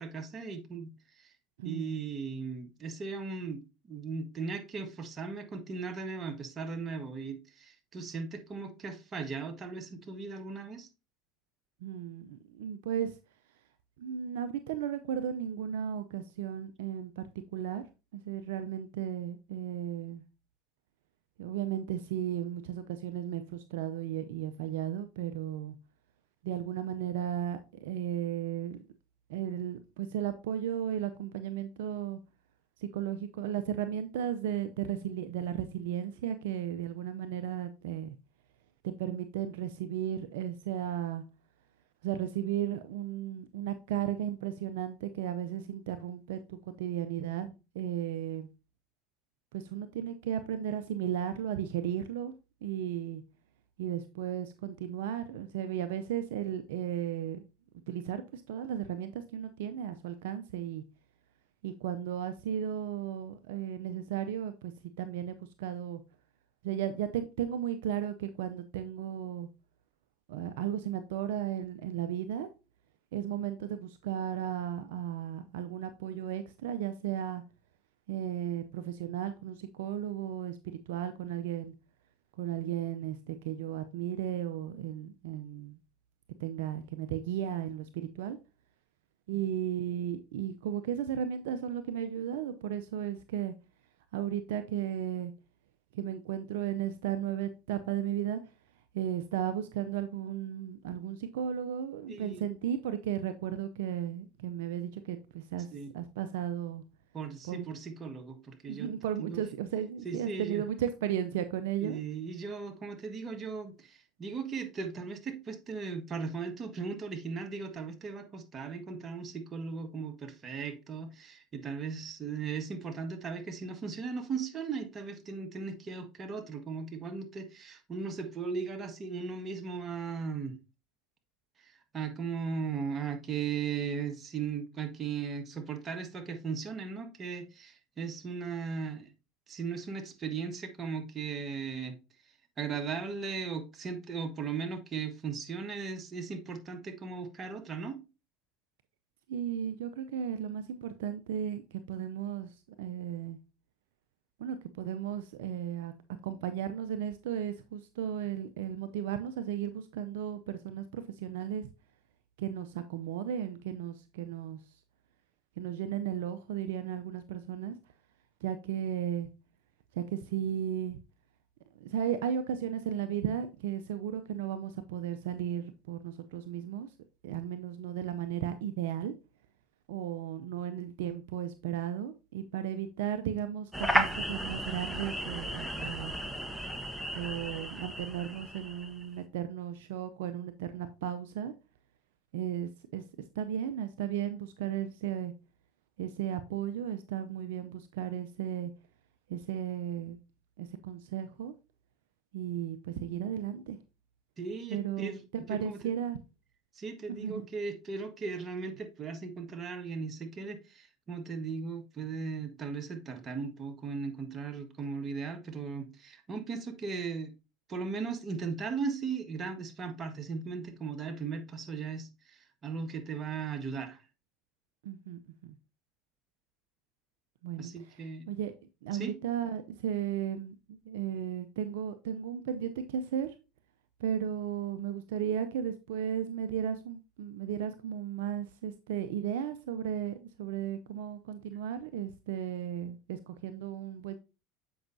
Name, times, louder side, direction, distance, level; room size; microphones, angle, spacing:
voice 1, 0.0-1.3 1.6-10.9 102.1-102.4 105.7-105.9 107.1-108.9 109.2-109.4 110.0-110.7 111.8-130.6 131.6-139.1 139.5-141.9 142.6-148.0 204.4-205.9 206.7-217.3 217.7-224.0 227.6-228.3 228.9-229.1, right 5 dB, 35° right, 1.4 m, -37 dB
voice 2, 1.6-2.0 11.8-13.1 14.0-17.8 18.1-20.2 21.4-25.7 26.4-28.8 29.3-32.2 32.8-38.2 38.8-41.2 42.0-48.5 49.5-52.4 52.6-53.2 53.8-57.4 57.9-60.8 61.6-64.7 65.0-66.0 66.6-69.5 70.3-72.5 73.1-77.4 78.1-81.7 82.4-85.8 86.4-88.4 89.3-93.5 94.1-95.3 95.9-98.4 98.9-105.7 105.9-106.8 107.5-107.7 108.7-112.0 149.3-153.4 154.4-155.9 156.2-161.7 162.4-164.6 165.6-167.8 168.4-169.3 170.0-171.0 171.8-176.9 177.2-179.1 179.9-186.1 187.1-191.5 192.3-193.0 193.4-195.3 196.0-198.7 199.3-200.2 200.6-201.5 202.3-203.8 204.7-206.2 207.1-207.5 224.8-225.6 227.4-227.7 228.3-228.5 228.8-233.3 234.0-244.2, right 10 dB, 75° right, 0.4 m, -35 dB
sound 1, 183.7-189.1, right 1 dB, 5° right, 1.0 m, -34 dB
7.6 x 5.3 x 2.6 m
hypercardioid pair, 80°, 0 cm